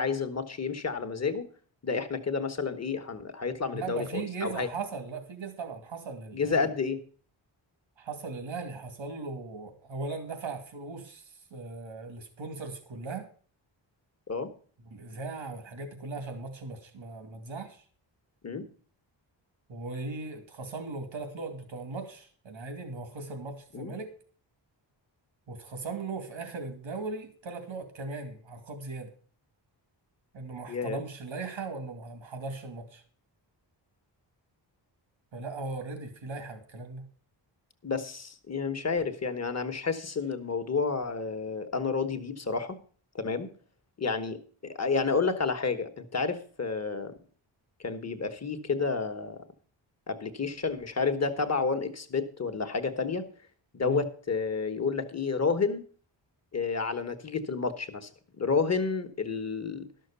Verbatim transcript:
عايز الماتش يمشي على مزاجه، ده احنا كده مثلا ايه هن... هيطلع من لا ده الدوري في خالص او جيزه هي... حصل، لا في جيزه طبعا حصل جزء قد للاهلي. ايه؟ حصل للاهلي حصل له. اولا دفع فلوس آه، السبونسرز كلها اه. والاذاعه والحاجات دي كلها عشان الماتش ما ما ما اتذاعش، امم واتخصم له ثلاث نقط بتوع الماتش. يعني عادي ان هو خسر ماتش امم الزمالك، واتخصم له في اخر الدوري ثلاث نقط كمان عقاب زياده، انه ما يا احترمش اللائحه وانه ما ما حضرش الماتش. فلا هو اوريدي في لائحه بالكلام ده. بس يعني مش عارف، يعني انا مش حاسس ان الموضوع آه، انا راضي بيه بصراحة. تمام. يعني يعني اقول لك على حاجة، انت عارف آه، كان بيبقى فيه كده ابلكيشن، مش عارف ده تبع وان اكس بت ولا حاجة تانية، مم. دوت آه، يقول لك ايه، راهن آه، على نتيجة الماتش، مثلا راهن ال...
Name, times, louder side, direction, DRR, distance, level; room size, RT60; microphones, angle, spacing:
voice 1, 0.0-1.5 1.8-4.7 6.3-7.0 14.3-14.5 18.4-18.7 23.7-23.9 30.7-31.0 37.8-42.8 43.1-43.5 44.0-47.1 47.8-49.4 50.1-53.2 53.7-55.9 56.5-58.1 58.4-59.9, left 4 dB, 35° left, 9 dB, 1.2 m, -30 dB
voice 2, 3.7-6.7 8.0-11.2 11.5-13.3 14.9-17.8 19.7-24.1 25.5-29.1 30.3-33.0 35.3-37.1 53.9-54.0, right 3 dB, 80° right, 6 dB, 2.6 m, -38 dB
12.0 x 6.5 x 6.8 m, 0.44 s
wide cardioid pair, 130°, 45 cm